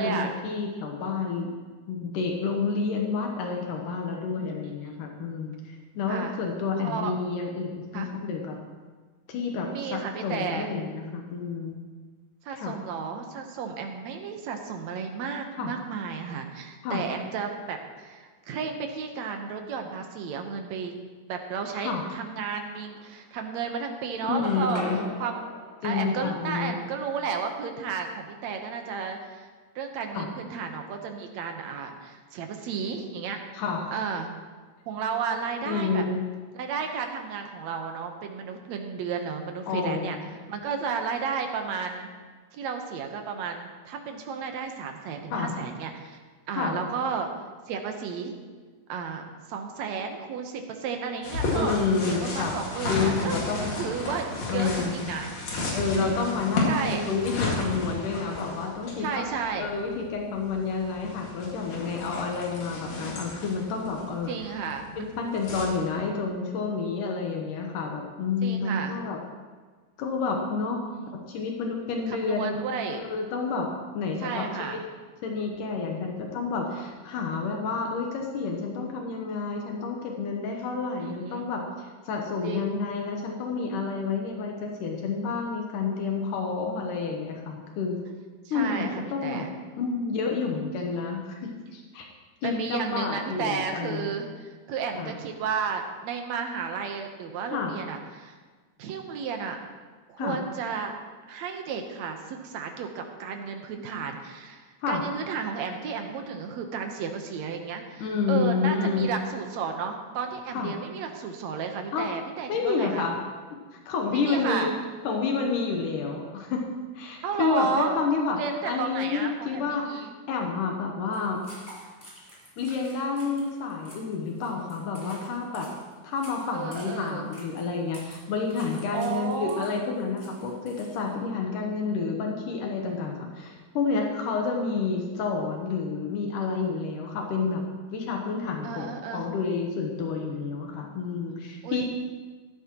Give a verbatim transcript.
เลยอะที่แถวบ้านเด็กโรงเรียนวัดอะไรแถวบ้านเราด้วยอะไรอย่างเงี้ยค่ะอืมแล้วค่ะส่วนตัวแอก็มมีอย่างอื่นอีกไหมคะหค่ะรือแบบที่แบบมีสะสค่ะมีแต่ มอะไรอย่างเงี้ยค่ะอืมสะสค่ะมเหรอสะสมแอมไม่ได้สะสมอะไรมากค่ะมากมายค่ะแต่แอมค่ะจะแบบเคร่งไปที่การลดหย่อนภาษีเอาเงินไปแบบเราใช้ค่ะทำงานมีทำเงินมาทั้งปีอืเนาะแล้วก็มความจริงอ่ะแอมก็ค่ะอันนี้น่าแอมก็รู้แหละว่าพื้นฐานของพี่แต่ก็น่าจะเรื่องการเงินพื้นค่ะฐานเนาะก็จะมีการอ่าเสียภาษีอย่างเงี้ยค่ะเออของเราอะรายได้อืแบบมรายได้การทำงานของเราอะเนาะเป็นมนุษย์เงินเดือนเนาะมนุษย์อ๋อฟรีแลนซ์เนี่ย มันก็จะรายได้ประมาณที่เราเสียก็ประมาณถ้าเป็นช่วงรายได้สามแสนถึงห้าแสนค่ะเนี่ยอ่าค่ะแล้วก็เสียภาษีอ่าสองแสนคูณสิบเปอร์เซ็นต์อะไรเงี้ยอืก็มเสียประมาณค่ะสองหมื่นคืออ่ะก็เราต้องถือว่าเยอะจอืม ริงๆนะเออเราต้องมานั่งใช่รู้วิธีคำนวณด้วยนะแบบว่าต้องคิดใช่ว่าใช่เออวิธีการคำนวณยังไงหักลดหย่อนยังไงเอาอะไรมาแบบนั้นเอาคือมันต้องแบบเออจริงค่ะเป็นขั้นเป็นตอนอยู่นะไอ้ตรงช่วงนี้อะไรอย่างเงี้ยค่ะแบบอืมมันจริงค่ะก็แบบก็แบบเนาะอืมแบบชีวิตมนุษย์เงินเดืคำนอนวณด้วยเออต้องแบบไหนจะใช่แบบชีค่ะวิตชะนีแก่อย่างฉันก็ต้องแบบหาแบบว่าเอ้ยเกษียณฉันต้องทำยังไงฉันต้องเก็บเงินได้เท่าไหร่อืฉันต้องแบบมสะสมจริงยังไงแล้วฉันต้องมีอะไรไว้ในวัยเกษียณฉันบ้างในการเตรียมพร้อมอะไรอย่างเงี้ยค่ะคืออืใช่มมันก็ค่ะพี่แต่ ต้องแบบอืมเยอะอยู่เหมือนกันนะคิดมันมีอย่างหนึ่งลำบากนะพี่แต่อยู่เหมือนกันคือคือแอมค่ะก็คิดว่าในมหาลัยหรือว่าโรงเรียนค่ะอ่ะที่โรงเรียนอ่ะควรจะค่ะให้เด็กค่ะศึกษาเกี่ยวกับการเงินพื้นฐานการเงินพื้นค่ะฐานของแอมที่แอมพูดถึงก็คือการเสียภาษีอะไรอย่างเงี้ยอืมเออน่าอืมจะมีหลักสูตรสอนเนาะตอนที่แอมค่ะ เรียนไม่มีหลักสูตรสอนเลยค่ะพี่เอ้าแต่พี่แต่ไม่คิดว่าไงคะมีเหรอคะของพี่มันมีไม่มีค่ะของพี่มันมีอยู่แล้วคือเอ้าเหรอแบบด้วยความที่แบบเรียนตั้งแต่อันนี้ตอนไหนพี่อะของคิดว่าแอมไม่มีแอมอะแบบว่าเรียนด้านสายอื่นหรือเปล่าคะแบบว่าถ้าแบบถ้ามาเอฝั่งบริอเออหารหรืออะไรเงี้ยบริหารการอ๋อเงินหรืออะไรพวกนั้นนะคะพวกเศรษฐศาสตร์บริหารการเงินหรือบัญชีอะไรต่างๆค่ะ พวกเนี้ยเขาจะมีสอนหรือมีอะไรอยู่แล้วค่ะเป็นแบบวิชาพื้นฐานเออของเออเออเขาโดยส่วนตัวอยู่แล้วอะค่ะอืมอุ้ย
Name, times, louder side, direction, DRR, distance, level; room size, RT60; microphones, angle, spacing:
voice 1, 0.0-1.5 1.9-8.6 9.3-11.8 12.5-12.7 15.6-15.7 16.8-17.0 21.7-22.0 24.2-25.1 25.8-26.8 30.1-30.3 33.5-34.0 35.7-36.3 39.6-40.2 45.3-45.6 46.5-46.8 51.5-52.6 52.9-53.9 54.5-55.1 55.7-59.2 59.6-64.5 65.0-69.2 70.0-73.7 73.9-74.8 75.2-88.0 88.5-89.4 89.8-92.1 92.4-94.1 94.9-95.1 97.5-97.7 100.2-100.4 104.8-105.0 108.0-109.1 110.5-110.7 111.9-112.1 112.5-113.2 113.7-114.8 115.0-116.7 116.9-121.4 122.6-125.7 126.0-137.6 137.9-141.8, left 4 dB, 80° left, 1 dB, 2.6 m, -29 dB
voice 2, 6.8-7.1 7.9-8.1 9.7-10.7 12.5-20.9 21.3-24.8 25.2-25.4 25.8-29.5 29.8-33.4 33.9-34.3 34.9-36.0 36.5-40.2 40.5-42.1 42.5-46.2 46.5-47.3 47.7-48.4 48.9-51.8 52.1-53.4 53.7-55.3 55.7-56.0 56.7-57.0 59.0-59.7 64.3-65.2 68.4-69.0 70.9-71.2 72.1-73.0 74.2-74.8 81.1-81.4 82.4-82.6 88.5-89.5 92.4-98.4 98.8-99.6 100.1-100.9 101.3-113.1 114.1-114.7 117.2-118.0 118.4-120.1 126.5-127.3 128.9-129.7 138.6-139.2 141.6-141.8, right 6 dB, 65° right, 4 dB, 2.1 m, -33 dB
sound 1, 21.3-22.2 22.7-23.8 24.0-28.0, left 1 dB, 25° left, 0.5 m, -43 dB
sound 2, 51.2-65.7, left 2 dB, 55° left, 3.1 m, -33 dB
sound 3, 121.1-131.1, equal, 5° left, 2.9 m, -50 dB
15.0 x 12.0 x 3.0 m, 1.4 s
omnidirectional pair, 3.7 m